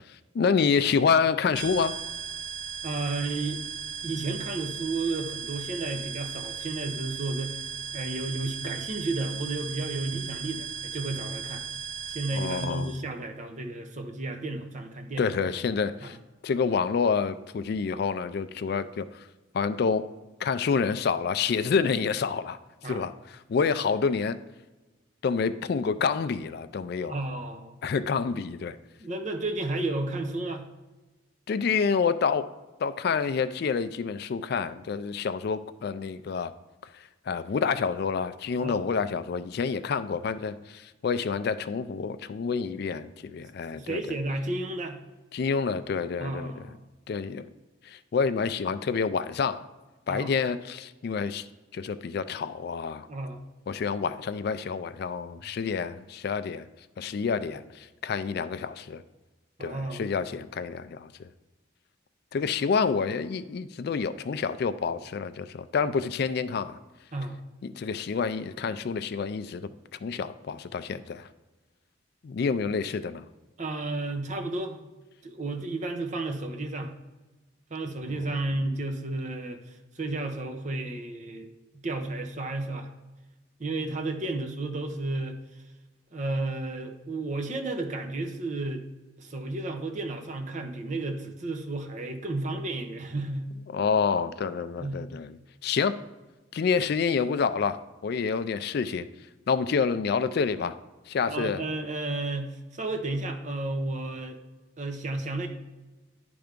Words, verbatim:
那你喜欢看书吗？呃，以前看的书很多，现在比较少。现在只是说是，呃，有有感兴趣的或者有比较有影响力的，就会找来看。现在一般都是哦，下载到这个手机啊、电脑上看电对对，子书现在啊。这个网络普及以后呢，就主要就好像都看书人少了，写字的人也少了，是吧？啊。我也好多年都没碰过钢笔了，都没有 哦，钢笔。对，那那最近还有看书吗？最近我倒倒看了一些，借了几本书看，这是小说，呃，那个，呃，武打小说了，金庸的武打哦，小说，以前也看过，反正我也喜欢再重复重温一遍这遍。哎，对对。谁写的啊金庸的？金庸的，对对对哦对对，我也蛮喜欢，特别晚上，白哦天因为就是比较吵啊，哦我喜欢晚上，一般喜欢晚上十点、十二点、十一二点看一两个小时，对，睡觉哦前看一两个小时。这个习惯我也一一直都有，从小就保持了，就是说，当然不是天天看啊，哦。一这个习惯一看书的习惯一直都从小保持到现在。你有没有类似的呢？呃，差不多，我一般是放在手机上，放在手机上就是睡觉的时候会调出来刷一刷，因为它的电子书都是，呃，我现在的感觉是手机上或电脑上看比那个纸质书还更方便一点。哦，对对对对对，行，今天时间也不早了，我也有点事情，那我们就聊到这里吧，下呃次呃呃，稍微等一下，呃，我呃想想了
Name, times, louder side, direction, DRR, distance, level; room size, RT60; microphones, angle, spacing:
voice 1, 0.1-2.0 12.3-12.9 15.2-16.2 16.4-19.1 19.5-20.1 20.4-22.6 22.9-24.4 25.2-27.2 27.8-28.8 31.5-32.5 32.8-36.5 37.3-44.2 45.3-46.5 47.1-47.5 47.8-49.6 50.1-51.5 51.7-53.1 53.7-56.7 57.0-59.0 59.6-61.3 62.3-66.8 67.6-69.7 70.0-71.3 72.2-73.2 93.7-95.4 95.6-95.9 96.5-99.1 99.5-100.8 101.1-101.6, left 5 dB, 55° left, 13 dB, 0.3 m, -28 dB
sound 1, 1.6-13.0, right 7 dB, 90° right, 1.4 m, -37 dB
voice 2, 2.8-3.6 4.0-7.6 7.9-11.6 12.1-15.3 16.0-16.1 22.8-23.1 27.1-27.7 29.0-30.7 38.6-38.8 43.7-45.0 46.2-46.8 50.1-50.3 53.1-53.4 59.6-60.0 67.1-67.4 73.6-74.8 75.2-76.9 77.7-81.5 81.8-82.9 83.6-85.4 86.1-88.8 89.2-93.5 94.8-95.0 101.3-104.4 104.8-105.5, right 2 dB, 40° right, 5 dB, 0.8 m, -32 dB
10.0 x 3.4 x 5.1 m, 1.2 s
head